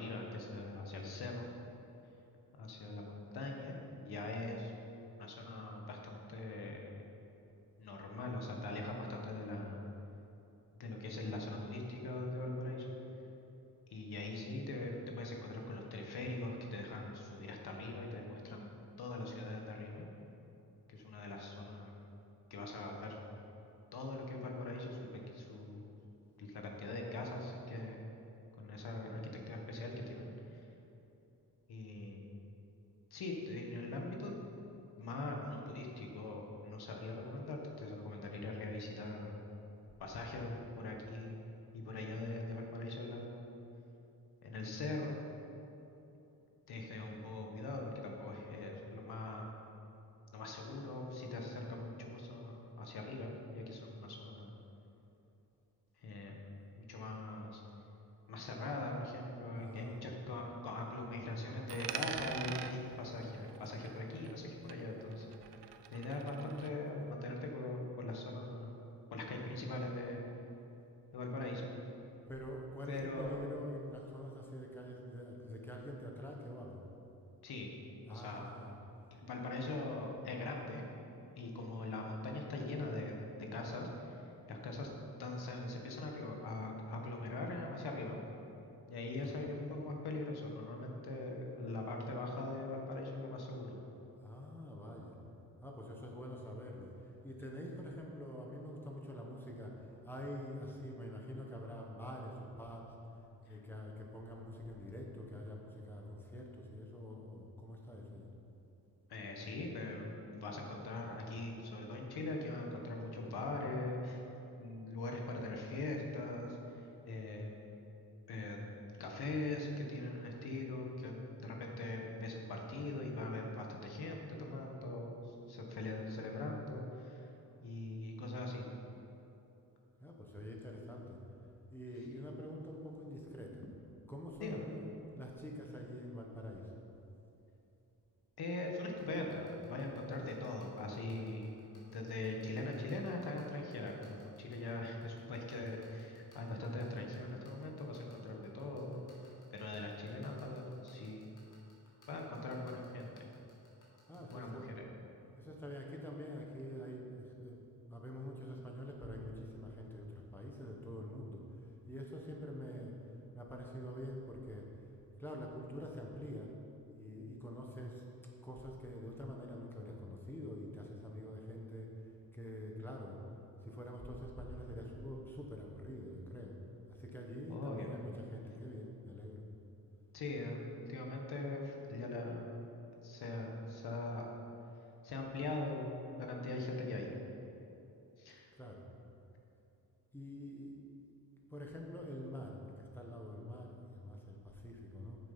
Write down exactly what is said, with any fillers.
gigantes hacia el cerro, hacia la montaña, ya es una zona bastante normal, o sea, te alejas bastante de la, de lo que es la zona turística de Valparaíso. Y ahí sí te, te puedes encontrar con los teleféricos que te dejan subir hasta arriba y te muestran toda la ciudad desde arriba, que es una de las zonas que vas a ver todo lo que es Valparaíso, su, pequi- su, la cantidad de casas que con esa arquitectura especial que tienen. Y sí, en el ámbito más no turístico no sabría recomendarte, te recomendaría ir a revisitar pasajes por aquí y por allá de, de Valparaíso en la, en el cerro. Tienes que tener un poco de cuidado porque tampoco es, es lo más, lo más seguro si te acercas mucho más a- hacia arriba, ya que son una zona eh, mucho más, más cerrada, por ejemplo. Hay, hay muchas co- co- aglomeraciones de casas y hay pasajes, pasajes por aquí, pasajes por allá. Entonces, la idea es bastante mantenerte por, por las zonas, por las calles principales de, de Valparaíso. Pero, ¿cuál es el Pero peligro en las zonas así de calles de, de que alguien te atraque o algo? sí, o sea, Ah, Valparaíso es grande y como la montaña está llena de, de casas, las casas tan- se, se empiezan a, aglo- a aglomerar eh, hacia arriba y ahí ya se- es un poco más peligroso. Normalmente la parte baja de Valparaíso es lo más seguro. ah, vaya. Ah, pues eso es bueno saberlo. Y tenéis, por ejemplo, a mí me gusta mucho la música. Hay así, me imagino que habrán bares o pubs eh, que, ha- que pongan música en directo, que haya música, conciertos y eso. O- o ¿cómo está eso allí? Eh, sí, eh, vas a encontrar aquí, sobre todo en Chile, aquí vas a encontrar muchos bares, mm, lugares para tener fiestas, eh, eh, cafés que tienen un estilo, que de repente ves un partido y va a haber bastante gente tomando, ce- cele- celebrando y cosas así. Ah, pues se oye interesante. Y, y una pregunta un poco indiscreta. ¿Cómo Dígame. son las chicas allí en Valparaíso? Eh, son estupendas, vaya a encontrar de todo, así desde chilena chilena hasta extranjera. Como Chile ya es un país que hay bastantes extranjeros en este momento, vas a encontrar de todo, pero de las chilenas va, sí, va a encontrar buena gente, Ah, eso buenas está, mujeres. eso está bien. Aquí también, aquí hay, es, eh, habemos muchos españoles, pero hay muchísima gente de otros países, de todo el mundo. Y eso siempre me, me ha parecido bien porque, claro, la cultura se amplía y, y conoces cosas que de otra manera nunca habrías conocido y te haces amigo de gente que, claro, si fuéramos todos españoles sería su- súper aburrido, yo creo. Así que allí también Obvio. hay mucha gente. Qué bien, me alegro. Sí, eh, últimamente f- ya la, se, ha, se ha se ha ampliado la cantidad de gente que hay. Claro. Y, por ejemplo, el mar, porque está al lado del mar y además el Pacífico, ¿no?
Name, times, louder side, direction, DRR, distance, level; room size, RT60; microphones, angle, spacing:
voice 1, 0.0-1.5 2.6-4.7 5.2-7.0 7.8-9.8 10.7-13.0 13.9-18.7 19.0-20.1 20.9-21.9 22.5-23.2 23.9-25.9 26.4-28.1 28.6-29.2 29.5-30.6 31.7-32.2 33.1-34.3 35.0-39.3 40.0-41.4 41.7-43.5 44.4-45.2 46.7-49.5 50.3-54.5 56.0-56.5 56.7-57.6 58.3-65.4 65.9-68.7 69.1-70.3 71.1-71.7 72.9-73.5 77.4-77.7 78.1-78.5 79.1-80.8 81.4-84.9 85.2-88.2 88.9-93.8 103.5-103.6 109.1-114.2 114.6-117.5 118.3-118.6 119.0-127.3 127.6-128.7 134.4-134.6 138.4-141.6 141.9-149.2 149.5-151.3 152.1-153.2 154.1-154.8 177.5-177.9 180.1-182.5 183.0-184.3 185.0-185.9 186.2-187.1 188.2-188.5, left 2 dB, 70° left, 1 dB, 1.5 m, -42 dB
voice 2, 59.4-60.0 72.3-76.8 78.1-78.8 89.2-89.3 94.2-95.2 95.6-103.0 103.4-108.3 130.0-131.2 131.7-133.6 134.1-136.7 154.1-154.7 155.4-162.9 163.3-164.7 165.2-166.5 166.9-168.0 168.4-171.9 172.3-173.2 173.6-176.6 176.9-179.4 188.6-188.9 190.1-190.7 191.5-195.2, equal, 5° left, -1 dB, 1.0 m, -46 dB
Coin (dropping), 61.7-64.4 64.7-66.7, right 9 dB, 85° right, 0.6 m, -44 dB
sound 1, 138.8-154.3, left 3 dB, 50° left, 2.2 m, -65 dB
9.0 x 7.2 x 5.6 m, 2.9 s
wide cardioid pair, 180°, 39 cm